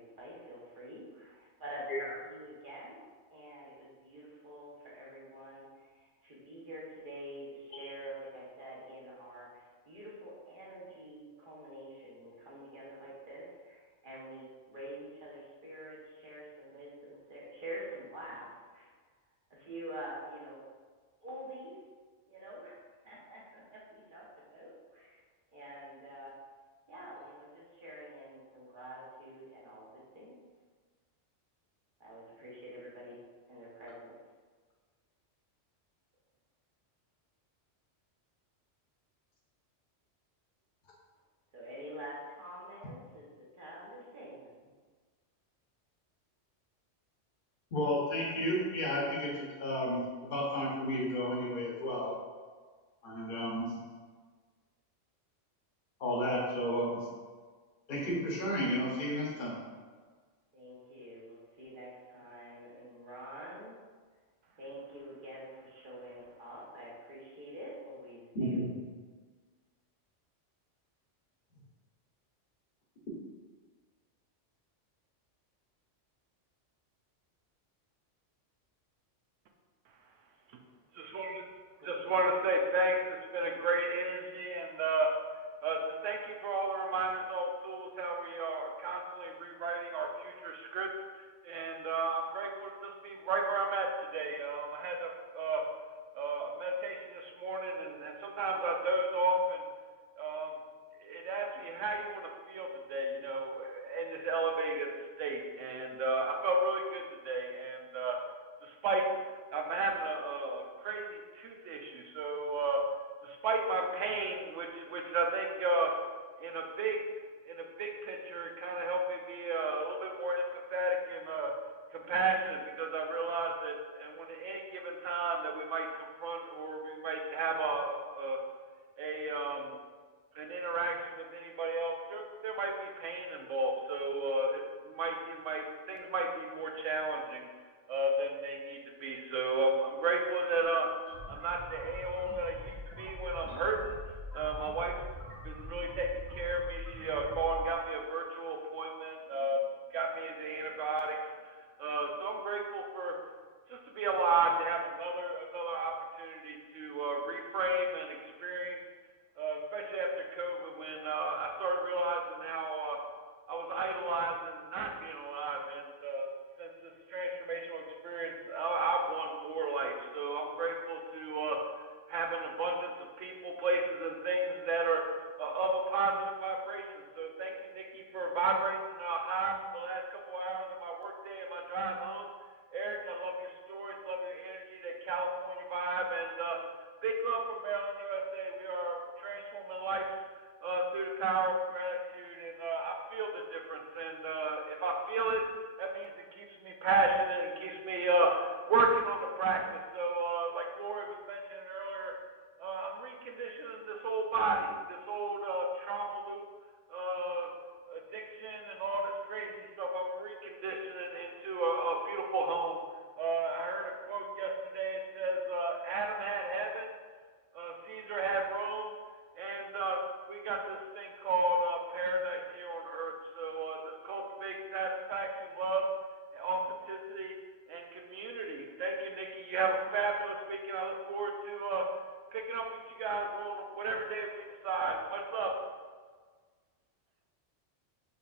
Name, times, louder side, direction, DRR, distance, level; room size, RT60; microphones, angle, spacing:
voice 1, 0.0-2.0 2.2-3.0 3.3-18.9 19.5-20.6 21.2-21.8 22.3-22.8 23.0-25.2 25.5-26.3 26.9-30.4 32.0-33.2 33.5-34.1 41.5-43.3 43.5-44.7 60.5-63.8 64.6-68.6 81.7-82.2, right 1 dB, 45° right, -5 dB, 1.2 m, -47 dB
voice 2, 47.7-52.1 53.0-53.7 56.0-57.0 57.9-59.6 68.3-68.8, equal, 45° left, -4 dB, 1.0 m, -33 dB
voice 3, 80.9-81.4 81.8-85.1 85.6-90.9 91.4-95.6 96.1-99.6 100.2-100.6 101.0-104.9 105.2-108.2 108.6-112.8 113.2-115.9 116.4-117.0 117.5-121.5 121.9-128.4 129.0-129.7 130.3-137.5 137.9-140.9 141.3-144.9 145.4-149.6 149.9-153.2 153.7-158.8 159.4-163.0 163.5-166.3 166.6-171.6 172.1-182.3 182.7-186.6 187.0-190.1 190.6-195.4 195.8-202.1 202.6-206.4 206.9-207.5 207.9-212.8 213.2-216.9 217.5-218.9 219.4-220.0 220.3-225.8 226.3-227.3 227.7-231.8 232.3-235.5, right 3 dB, 85° right, 2 dB, 0.9 m, -34 dB
sound 1, 140.6-147.8, left 1 dB, 60° right, 1.5 m, -44 dB
5.3 x 3.2 x 2.5 m, 1.5 s
omnidirectional pair, 1.3 m